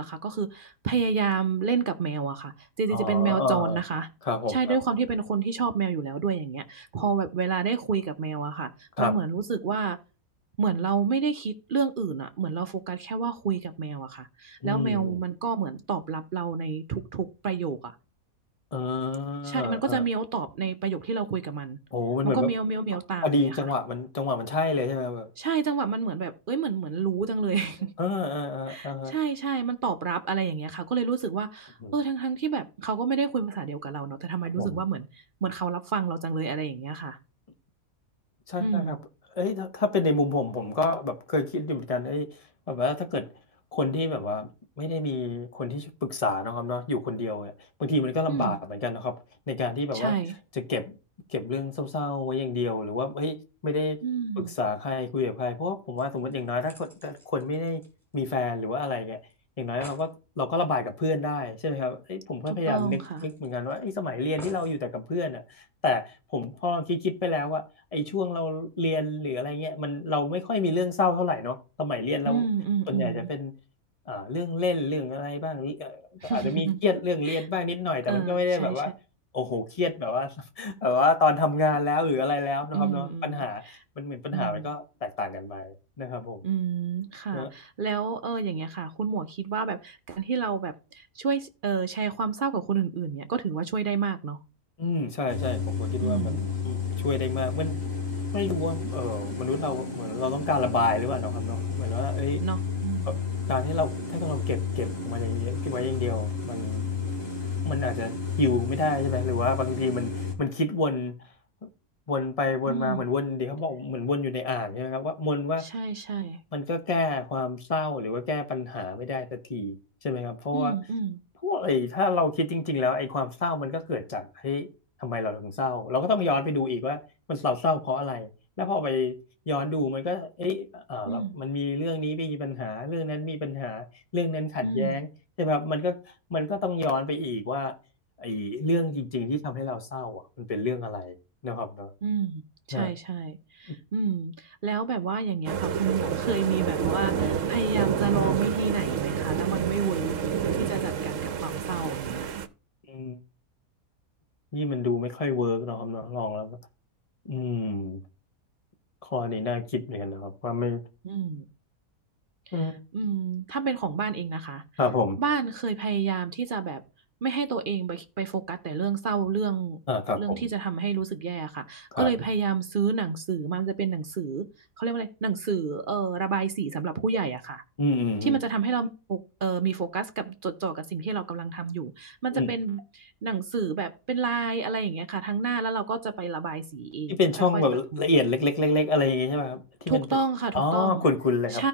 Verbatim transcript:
อะค่ะ ก็คือพยายามเล่นกับแมวอะค่ะ จรอิ๋ง อ ๆ จะเป็นแมวจรนะคะ ครับผใชม ่ ครดั้วยบ ความที่เป็นคนที่ชอบแมวอยู่แล้วด้วย อย่างเงี้ย พอแบบเวลาได้คุยกับแมวอะค่ะ ครมันับ เหมือนรู้สึกว่า เหมือนเราไม่ได้คิดเรื่องอื่นอะ เหมือนเราโฟกัสแค่ว่าคุยกับแมวอะค่ะ อืแล้วแมวม มันก็เหมือนตอบรับเราในทุก ๆ ประโยคอะ อ๋อ ใช่ มันก็จะ เออ meow ตอบในประโยคที่เราคุยกับมัน โอ้โฮ มันมเัหมนือนก็ แบบ meowๆ ๆ ตาม พอดีอย่างเงี้ยคจัง่ะ หวะมัน จังหวะมันใช่เลยใช่ไหมครับ? แบบ ใช่ จังหวะมันเหมือนแบบ เฮ้ย เหมือน เหมือนรู้จังเลย เออ ๆ ๆ อะฮะ ใช่ ๆ มันตอบรับ อะไรอย่างเงี้ยค่ะ ก็เลยรู้สึกว่า อื้อฮืเออ อ ทั้ง ๆ ที่แบบเขาก็ไม่ได้คุยภาษาเดียวกับเราเนาะ แต่ทำไมรู้สึกว่า ครับผม เหมือน เหมือนเขารับฟังเราจังเลย อะไรอย่างเงี้ยค่ะ ใช่ ใช่ครับ อืม เฮ้ย ถ้า ถ้าเป็นในมุมผม ผมก็แบบเคยคิดอยู่เหมือนกัน เฮ้ย แบบว่าถ้าเกิดคนที่แบบว่าไม่ได้มีคนที่ ช ปรึกษาเนาะครับเนาะ อยู่คนเดียวเนี่ย บางทีมันก็ลอืำบากม เหมือนกันนะครับ ในการที่แบบใชว่า่ จะเก็บ เก็บเรื่องเศร้า ๆ ไว้อย่างเดียว หรือว่า เฮ้ย ไม่ได้อืปรึกษม าใคร คุยกับใคร เพราะว่าผมว่า สมมุติอย่างน้อยถ้าคน ถ้าคนไม่ได้มีแฟน หรือว่าอะไรอย่างเงี้ย อย่างน้อยเราก็ เราก็ระบายกับเพื่อนได้ ใช่ไหมครับ เฮ้ย ผมก็ถูกตพยายา้องค่นึก ๆ ะ เหมือนกันว่า เฮ้ย สมัยเรียนที่เราอยู่แต่กับเพื่อนอะ แต่ผมพอคิด ๆ ไปแล้วอะ ไอ้ช่วงเราเรียน หรืออะไรเงี้ย มัน เราไม่ค่อยมีเรื่องเศร้าเท่าไรเนาะ สมัยเรียนเอรืาส่วนใหญ่ม ๆ ๆ จะเป็น อ่า เรื่องเล่น เรื่องอะไรบ้าง งี้ เอ่อ ก็อาจจะมีเครียดเรื่องเรียนบ้างนิดหน่อย แตเอ่อ ก็มันก็ไม่ได้ใแบบว่า ช่ ๆ โอ้โฮ เครียดแบบว่า แบบว่าตอนทำงานแล้ว หรืออะไรแล้วเนาอืะครับเนาะ ปัญม หา มันเหมือนปัญหามันก็ๆ อืม แตกต่างกันไปนะครับผม อืม ค่เะ นาะ แล้ว เออ อย่างเงี้ยค่ะ คุณหมวกคิดว่าแบบการที่เราแบบช่วย ส เอ่อ แชร์ความเศร้ากับคนอื่น ๆ เนี่ย ก็ถือว่าช่วยได้มากเนาะ อืม ใช่ ๆ ผมก็คิดว่ามัน อืม อืม ช่วยได้มาก มัน ไม่รู้ว่า เอ่อ มนุษย์เรา เหมือนเราต้องการระบายหรือเปล่าเนาะครับเนาะ เหมือนว่า เฮ้ย เนาะ อืม แบบการที่เรา ถ้าเราเก็บ เก็บมาอย่างงี้ เก็บไว้อย่างเดียว มัน มันอาจจะ heal ไม่ได้ใช่ไหม หรือว่าบางทีมัน มันคิดวน วนไปวอืนมา เหมือนม วน ที่เขาบอกเหมือนวนอยู่ในอ่างใช่ไหมครับว่า วนว่า ใช่ ๆ มันก็แก้ความเศร้า หรือว่าแก้ปัญหาไม่ได้สักที ใช่ไหมครับ เพราะอืว่า ม ๆ เพราะว่าไอ้ ถ้าเราคิดจริง ๆ แล้วไอ้ความเศร้ามันก็เกิดจาก เฮ้ย ทำไมเราถึงเศร้า เราก็ต้องย้อนไปดูอีกว่า มัน เราเศร้าเพราะอะไร แล้วพอไปย้อนดูมันก็ เฮ้ย อ่า แบบอืม มันมีเรื่องนี้มีปัญหา เรื่องนั้นมีปัญหา เรื่องนั้นขัดแย้ง อืม ใช่ไหมครับ มันก็ มันก็ต้องย้อนไปอีกว่า ไอ้เรื่องจริง ๆ ที่ทำให้เราเศร้าอะ มันเป็นเรื่องอะไรนะครับเนาะ อืม ใชครับ ่ อือ ๆ อืม แล้วแบบว่าอย่างเงี้ยค่ะ คุณหมวกเคยมีแบบว่าพยายามจะลองวิธีไหนไหมคะ แล้วมันไม่เวิร์ก เพื่อที่จะจัดการกับความเศร้า อย่างเงี้ย? อืม นี่มันดูไม่ค่อยเวิร์กเนาะครับเนาะ ลองแล้วก็ อืม ข้อนี้น่าคิดเหมือนกันนะครับว่าไม่ อืม อืม อืม ถ้าเป็นของบ้านเองนะคะ ครับผม บ้านเคยพยายามที่จะแบบไม่ให้ตัวเองไป ค ไปโฟกัสแต่เรื่องเศร้า เรื่อง อา ครับเรื่องที่ผม จะทำให้รู้สึกแย่อะค่ะ กค็รเลัยบ พยายามซื้อหนังสือมา มันจะเป็นหนังสือ เขาเรียกว่าอะไร หนังสือ เอ่อ ระบายสีสำหรับผู้ใหญ่อะค่ะ อืม ที่มันๆ ๆ จะทำให้เรา โฟ เอ่อ มีโฟกัสกับ จดจ่อกับสิ่งที่เรากำลังทำอยู่ มันอจะืเป็นม หนังสือแบบเป็นลาย อะไรอย่างเงี้ยค่ะ ทั้งหน้า แล้วเราก็จะไประบายสีเอที่ง เป็นช่องค่อย ๆ แบบ แบบ ละเอียดเล็ก ๆ ๆ ๆ อะไรอย่างงี้ใช่ไหมครับ? ที่ถมูัน กต ต้องค่ะ อ๋อ ถูกต้อง คุ้น ๆ เลยครใชับ ่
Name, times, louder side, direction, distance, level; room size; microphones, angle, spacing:
voice 1, 0.0-2.5 2.8-4.1 4.5-10.0 10.6-17.9 19.4-21.8 22.2-23.7 25.4-27.9 28.7-37.2 38.6-39.0 48.3-48.6 49.9-50.3 54.0-54.6 62.5-63.2 72.2-73.3 76.2-76.8 77.3-77.5 78.1-78.8 82.7-83.4 84.3-84.7 86.4-94.4 96.0-96.4 102.4-103.2 112.7-113.0 115.6-116.4 120.5-121.2 131.1-131.4 134.6-135.0 142.0-142.4 142.7-150.1 150.5-152.3 161.0-161.4 162.5-162.7 162.9-164.6 165.2-166.8 167.2-169.8 170.2-174.4 174.8-177.6 178.3-187.2 187.5-187.6 187.9-188.0 189.9-191.1 191.5-191.7, right 6 dB, 50° right, 0.7 m, -29 dB
voice 2, 2.9-3.8 4.3-4.8 7.0-7.1 9.0-9.1 14.6-15.2 18.7-20.0 21.9-22.5 23.2-25.3 28.0-29.1 31.8-31.9 34.6-34.8 38.5-39.0 39.4-42.4 42.7-43.3 43.7-44.5 44.8-47.5 47.8-49.2 49.5-50.1 50.6-50.9 51.3-53.4 53.6-54.0 54.4-57.8 58.1-59.2 59.6-67.6 67.9-72.4 72.9-73.5 74.1-78.9 79.3-86.4 87.3-87.5 94.8-97.7 98.3-102.4 103.0-103.2 103.5-106.9 107.6-111.1 111.6-111.7 112.1-115.6 116.5-119.8 120.0-120.7 121.4-124.7 125.0-127.0 127.3-128.3 128.6-129.2 129.5-133.9 134.1-135.1 135.4-135.9 136.3-137.7 138.2-141.1 141.4-141.9 142.7-142.9 152.9-153.2 154.5-156.6 157.3-158.0 159.0-160.8 162.5-162.8 164.8-165.2 169.9-170.5 171.9-172.1 177.8-178.4 182.3-182.5 187.1-190.1 190.5-191.7, left 3 dB, 30° left, 1.0 m, -28 dB
sound 1, 56.0-58.6 58.9-59.0 59.3-59.4 59.6-60.1 61.6-61.7 62.0-62.1 62.8-63.8 64.4-64.8 65.5-65.6, equal, ahead, 3.9 m, -49 dB
sound 2, 95.3-110.4, left 5 dB, 65° left, 3.7 m, -31 dB
sound 3, 145.5-152.5, right 8 dB, 65° right, 1.1 m, -28 dB
15.5 x 5.2 x 2.9 m
omnidirectional pair, 1.5 m